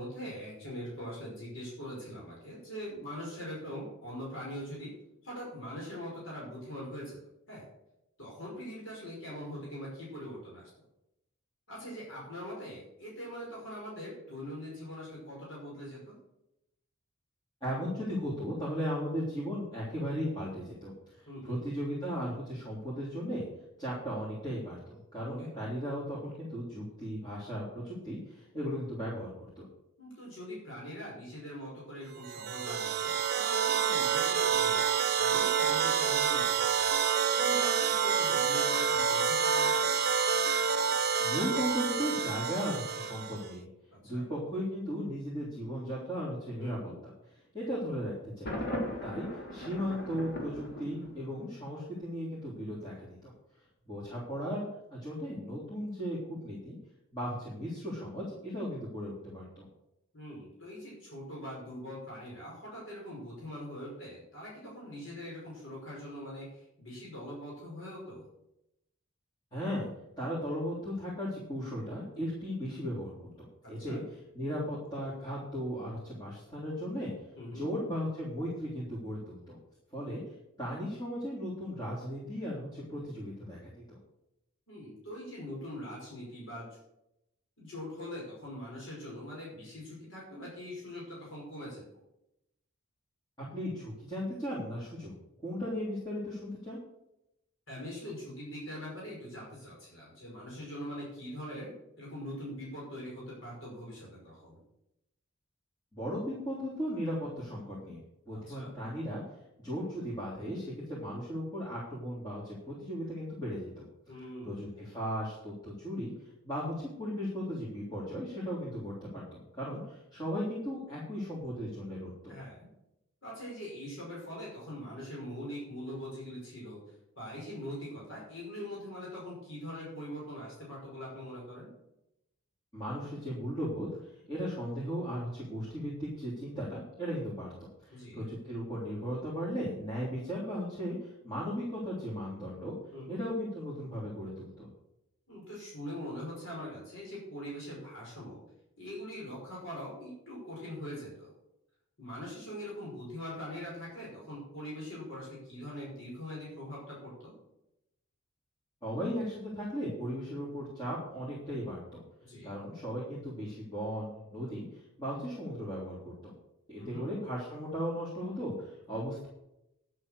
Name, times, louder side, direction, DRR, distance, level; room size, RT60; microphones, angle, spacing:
voice 1, 0.0-4.9 5.2-7.2 7.5-7.6 8.2-10.7 11.7-16.2 21.3-21.6 25.4-25.5 30.0-36.7 37.3-39.9 43.9-44.3 46.6-47.0 60.1-68.3 73.6-74.0 77.4-77.6 84.7-86.7 87.6-91.8 97.7-104.6 108.3-108.7 114.1-114.8 122.3-122.7 123.2-126.8 127.2-131.7 137.9-138.2 142.9-143.2 145.3-148.4 148.8-151.3 152.0-157.3 162.3-162.5 166.8-167.0, equal, 70° left, -4 dB, 5.7 m, -42 dB
voice 2, 17.6-23.4 23.8-29.7 41.2-43.7 44.0-46.9 47.3-48.7 49.0-53.3 53.9-56.8 57.1-59.7 69.5-69.9 70.2-73.1 73.7-77.1 77.5-79.6 79.9-80.2 80.6-84.0 93.4-95.1 95.4-96.8 105.9-108.0 108.3-109.2 109.6-113.8 114.4-116.1 116.4-122.3 132.7-137.5 137.8-142.8 143.1-144.7 158.8-162.0 162.4-166.3 166.7-169.3, equal, 20° left, -8 dB, 3.7 m, -36 dB
sound 1, 32.2-43.5, right 7 dB, 50° right, 0.8 m, -28 dB
Thunder, 48.5-51.4, left 1 dB, 50° left, 3.0 m, -38 dB
11.0 x 8.5 x 6.5 m, 0.84 s
head